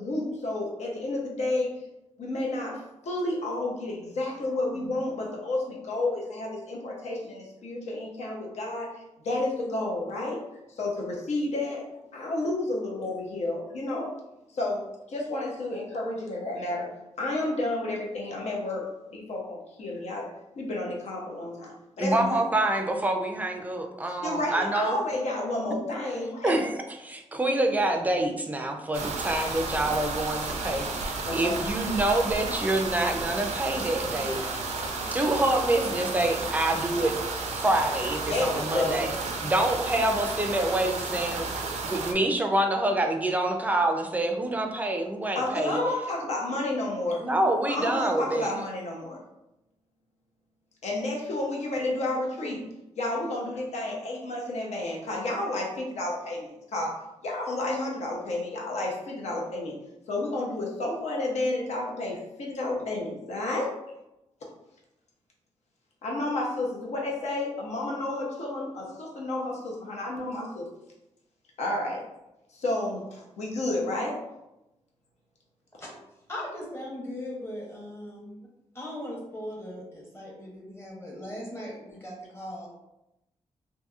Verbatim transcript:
group. So at the end of the day, we may not fully all get exactly what we want, but the ultimate goal is to have this impartation and this spiritual encounter with God. That is the goal, right? So to receive that, I'll lose a little over here, you know? So just wanted to encourage you in that matter. I am done with everything. I'm at work. These folks gonna kill me. I, we've been on this call for a long time. But one more thing before we hang up. Um, right. I know. I got one more thing. Quita got dates now for the time that y'all are going to pay. Okay. If you know that you're not gonna pay that day, do her a message and say, I'll do it Friday if it's on a Monday. Don't have us sitting there waiting saying, me, Sharonda, her got to get on the call and say who done paid, who ain't paid. I don't talk about money no more. No, we I done with that. I don't talk about money no more. And next year when we get ready to do our retreat, y'all, we gonna do this thing eight months in advance. Cause y'all like fifty dollar payments. Cause y'all don't like hundred dollar payments. Y'all like fifty dollar payments. So we're gonna do it so far in advance that y'all can pay fifty dollar payments. All right? I know my sisters. What they say? A mama know her children. A sister know her sister. Honey, I know my sisters. All right, so we good, right? I just say I'm good, but um, I don't want to spoil the excitement that we have. But last night we got the call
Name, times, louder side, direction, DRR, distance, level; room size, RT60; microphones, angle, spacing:
voice 1, 0.0-1.8 2.2-14.2 14.5-20.3 20.6-22.4 24.2-26.7 31.3-31.6 38.3-39.1 45.4-47.2 47.7-49.2 50.8-52.7 52.9-59.8 60.1-63.7 64.4-64.5 66.0-70.7 71.6-72.1 72.5-74.3, left 2 dB, 80° left, -2 dB, 0.7 m, -31 dB
voice 2, 22.0-25.0 26.4-26.7 27.0-34.4 35.1-37.1 37.5-39.1 39.4-41.5 41.8-45.8 47.2-48.5, right 1 dB, 15° right, 4 dB, 0.4 m, -26 dB
sound 1, 28.9-42.1, right 3 dB, 85° right, 0.4 m, -32 dB
voice 3, 76.3-78.4 78.7-82.7, left 1 dB, 20° left, -3 dB, 0.9 m, -39 dB
2.7 x 2.6 x 2.3 m, 0.90 s
wide cardioid pair, 105°, 11 cm